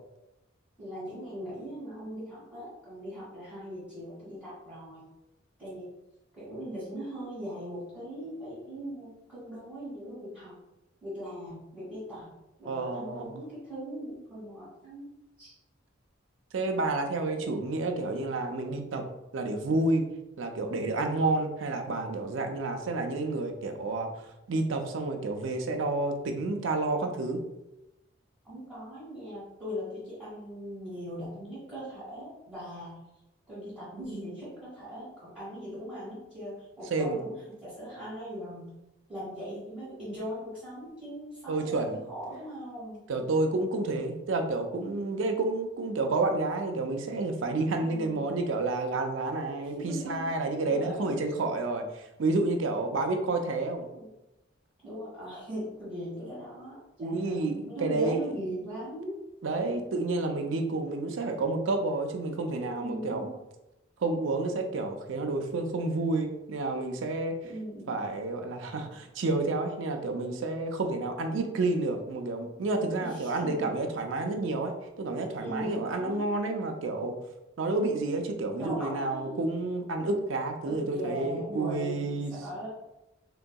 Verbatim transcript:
Thì là những ngày nghỉ mà không đi học á, còn đi học là hai giờ chiều tôi đi tập rồi. Tại vì cái quy định nó hơi dài một tí, phải cân đối giữa việc học, việc làm, việc đi tập, việc Ờ. ăn uống cái thứ hơi mệt lắm. Thế bà là theo cái chủ nghĩa kiểu như là mình đi tập là để vui, là kiểu để được ăn ngon, hay là bà kiểu dạng như là sẽ là những người kiểu ờ, đi tập xong rồi kiểu về sẽ đo tính calo các thứ? Không có nha, tôi là tôi chỉ ăn nhiều đạm nhất có thể và tôi đi tập nhiều nhất có thể, còn ăn cái gì tôi cũng ăn hết trơn, một tuần tôi cũng Same. ăn trà sữa hai lần. Làm vậy thì tôi mới enjoy cuộc sống chứ, Tôi sống vậy chuẩn. thì khổ đúng không? Kiểu tôi cũng cũng thế, tức là kiểu cũng cái cũng cũng kiểu có bạn gái thì kiểu mình sẽ phải đi ăn những cái món như kiểu là gà rán này, pizza, hay là những cái đấy nó không thể tránh khỏi rồi. Ví dụ như kiểu bà biết coi thế không? Đúng rồi, ờ, tôi ghiền những cái đó, trời ơi Ui, nó cái dễ nó đấy. ghiền lắm. Đấy tự nhiên là mình đi cùng mình cũng sẽ phải có một cốc rồi, chứ mình không thể nào mà Ừ. kiểu không uống, nó sẽ kiểu khiến cho đối phương không vui, nên là mình sẽ Ừ. phải gọi là chiều theo ấy, nên là kiểu mình sẽ không thể nào ăn ít clean được một kiểu, nhưng mà thực ra kiểu ăn đấy cảm thấy thoải mái rất nhiều ấy, tôi cảm thấy thoải mái, Ừ, kiểu ăn nó ngon ấy mà kiểu nó đỡ bị gì ấy, chứ kiểu ví dụ ngày nào cũng ăn ức gà thứ thì ức tôi gà thấy đúng ui. rồi, sợ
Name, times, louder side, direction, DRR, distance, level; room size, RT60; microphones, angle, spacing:
voice 1, 0.8-5.1 5.6-5.9 6.3-10.6 11.0-12.3 12.6-15.1 15.4-15.5 17.4-17.5 28.4-33.0 33.5-38.8 39.1-41.7 42.1-43.1 47.8-48.3 49.6-50.3 50.7-51.2 53.9-54.0 54.8-59.2 62.5-63.3 67.4-68.0 73.0-73.7 75.4-76.3 78.5-79.4 80.6-82.2 82.4-82.7, equal, 5° right, -13 dB, 1.4 m, -40 dB
voice 2, 12.6-13.3 16.5-19.0 19.3-20.1 20.4-27.4 36.9-37.2 41.5-42.0 43.1-53.9 57.0-58.2 59.4-63.3 64.0-67.4 67.9-77.2 77.6-82.3, right 2 dB, 80° right, 5 dB, 0.4 m, -30 dB
3.7 x 2.7 x 2.2 m, 0.96 s
head